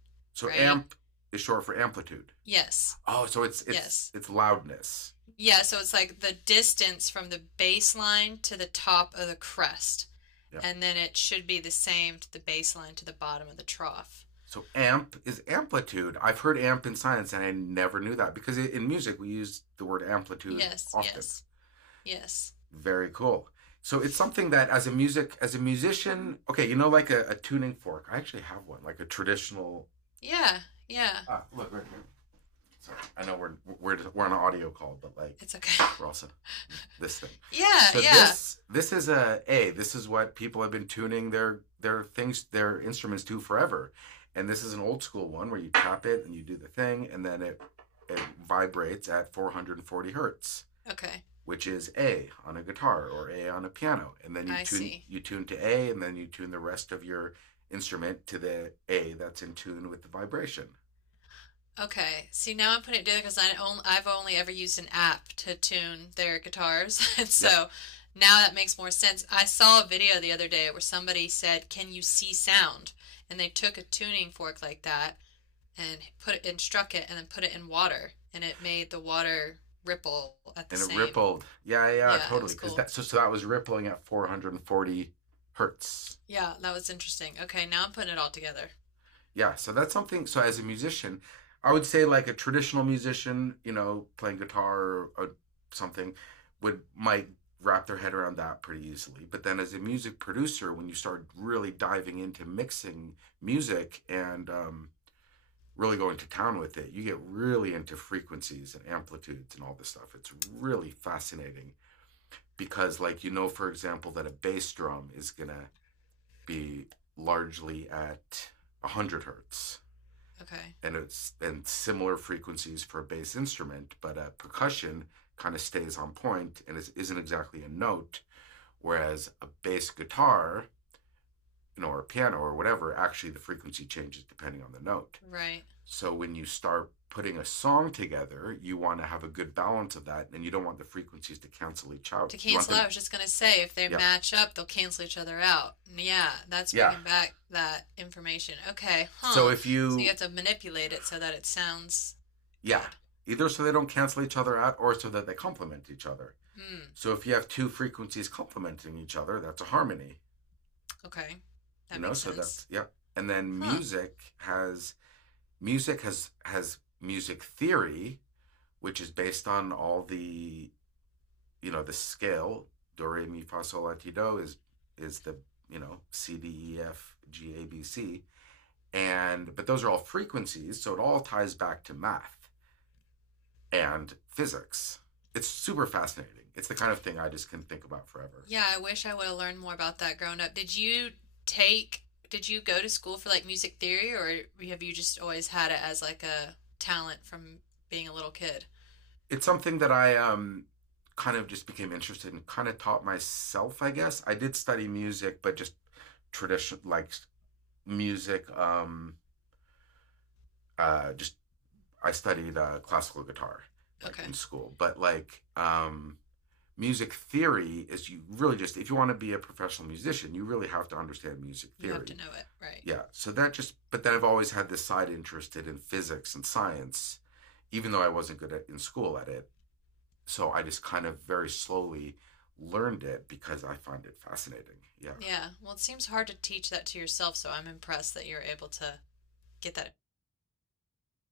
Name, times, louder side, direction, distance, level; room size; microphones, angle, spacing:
voice 1, 0.4-0.8 1.3-2.2 3.1-5.1 10.5-10.6 14.5-20.7 20.9-21.2 22.7-23.4 23.8-29.8 31.3-32.1 32.8-35.3 35.8-36.3 37.0-38.3 38.7-47.7 48.1-50.6 51.5-57.3 57.7-60.7 67.4-67.6 78.5-78.7 80.7-85.1 85.6-86.1 89.4-95.3 95.7-97.3 97.6-103.1 103.4-104.9 105.8-111.7 112.6-115.7 116.5-116.8 117.2-118.5 118.8-119.8 120.8-125.0 125.4-128.0 128.4-129.3 129.6-130.7 131.8-135.1 135.9-136.9 137.1-142.9 143.9-144.0 146.1-146.2 146.7-147.1 149.2-150.1 150.9-151.2 152.6-152.9 153.3-156.3 157.0-160.1 161.9-162.9 163.2-164.1 164.4-164.9 165.6-166.8 167.0-168.1 168.8-170.7 171.6-172.6 173.0-174.5 175.0-175.4 175.7-177.0 177.3-178.2 178.9-182.3 183.7-184.1 184.4-185.0 185.3-186.3 186.6-188.4 199.3-200.6 201.2-205.7 206.0-207.2 207.9-209.1 210.8-211.3 212.0-213.7 214.0-216.1 216.8-222.1 222.9-227.2 227.7-229.4 230.3-232.1 232.6-234.6 235.0-235.2, right 6 dB, 70° right, 0.4 m, -31 dB
voice 2, 2.5-2.9 3.7-4.1 5.4-10.0 10.6-12.2 12.5-14.2 20.5-21.1 22.1-22.5 30.2-31.3 35.5-35.9 36.5-38.3 50.9-51.2 54.5-55.0 61.3-61.4 61.8-67.9 68.2-75.1 75.8-79.5 79.8-80.3 80.7-81.1 82.1-82.3 82.6-82.8 86.3-88.7 120.5-120.7 135.3-135.6 142.4-149.5 150.0-152.1 152.7-152.8 156.6-156.9 161.1-161.4 161.9-162.6 163.6-163.8 188.5-191.1 191.5-191.8 192.3-196.5 196.8-197.6 197.9-198.6 214.0-214.3 221.8-222.8 235.2-239.0 239.6-239.9, left 9 dB, 65° left, 0.4 m, -29 dB
2.3 x 2.1 x 2.5 m
head